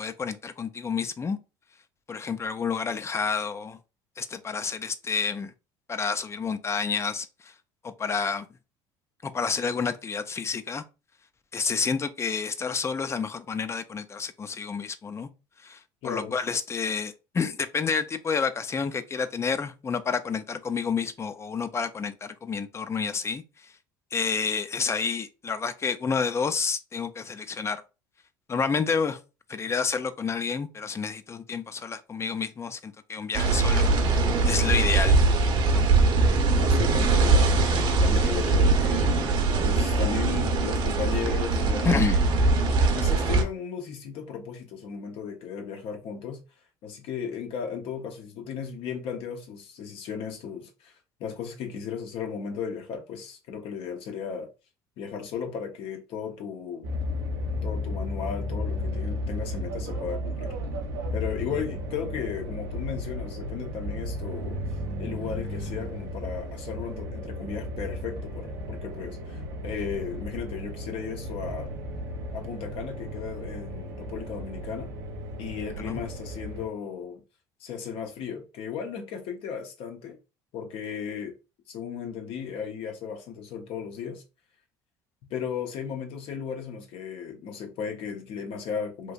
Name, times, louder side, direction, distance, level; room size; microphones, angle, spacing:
voice 1, 0.0-1.4 2.1-3.8 4.2-5.5 5.9-7.5 7.8-8.5 9.2-10.8 11.5-15.3 15.6-23.7 24.1-27.8 28.5-29.2 29.5-35.2 35.7-35.9 41.8-42.2 75.8-76.0, left 5 dB, 25° left, 0.4 m, -29 dB
voice 2, 16.0-16.3 36.3-39.3 39.6-42.1 42.9-46.4 46.8-54.5 55.0-56.9 57.6-60.5 61.1-64.6 65.0-71.7 72.3-74.9 75.4-77.2 77.6-80.2 80.5-81.3 81.7-84.2 85.3-89.1, left 7 dB, 65° left, 0.8 m, -35 dB
sound 1, 33.3-43.4, right 3 dB, 50° right, 0.8 m, -22 dB
sound 2, 56.8-76.7, left 1 dB, 90° right, 0.7 m, -34 dB
3.0 x 2.5 x 2.4 m
supercardioid pair, 80°, 11 cm